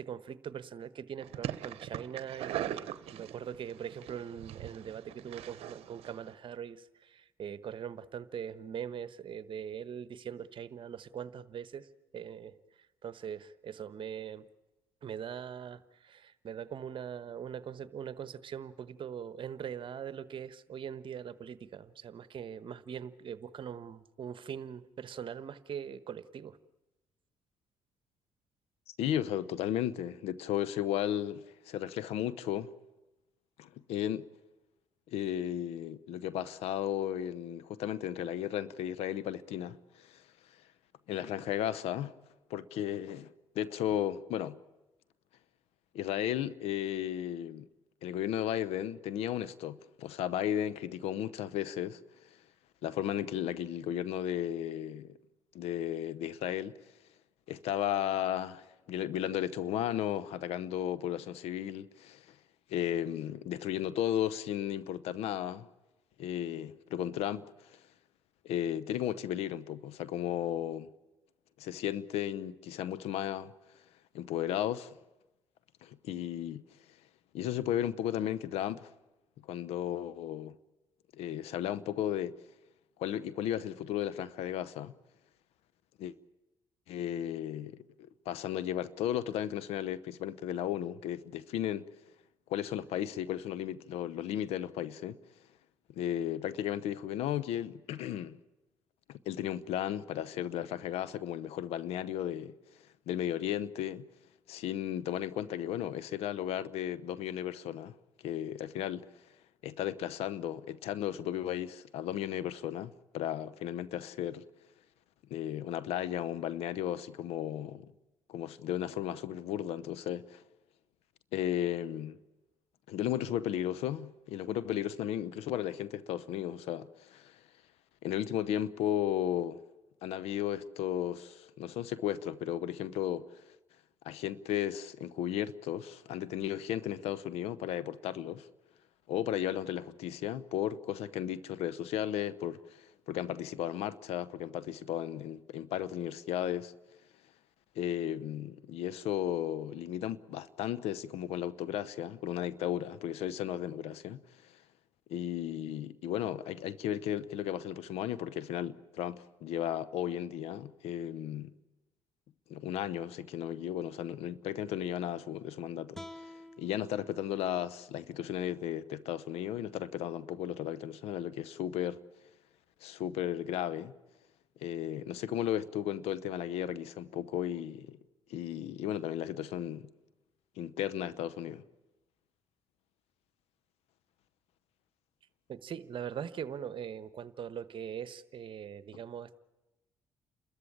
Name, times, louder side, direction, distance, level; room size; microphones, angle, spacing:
voice 1, 0.0-11.9 12.1-14.4 15.0-26.6 185.5-189.4, right 8 dB, 55° right, 1.1 m, -42 dB
sound 1, 1.2-6.3, right 12 dB, 70° right, 1.0 m, -41 dB
voice 2, 28.9-32.7 33.6-34.3 35.1-40.2 41.1-42.1 42.5-43.3 43.5-44.6 45.9-47.7 48.0-52.0 52.8-55.2 55.5-56.7 57.5-62.3 62.7-65.7 66.2-67.8 68.4-70.9 71.6-73.5 74.1-74.9 75.8-76.6 77.3-78.9 79.5-80.6 81.1-82.4 83.0-84.9 86.0-86.2 86.9-87.8 88.3-91.9 92.5-95.2 96.0-98.4 99.1-102.5 103.1-104.1 104.5-107.9 108.2-109.1 109.6-114.4 115.3-117.9 118.3-120.4 121.3-122.2 122.9-127.4 128.0-129.6 130.0-133.3 134.0-138.5 139.1-146.7 147.8-154.2 155.1-161.5 162.5-166.0 166.6-172.0 172.8-173.9 174.6-178.0 178.3-179.9 180.6-181.6, left 11 dB, 75° left, 0.8 m, -34 dB
sound 2, 165.9-169.1, left 1 dB, 5° left, 0.8 m, -52 dB
30.0 x 13.5 x 8.6 m
supercardioid pair, 60°, 10 cm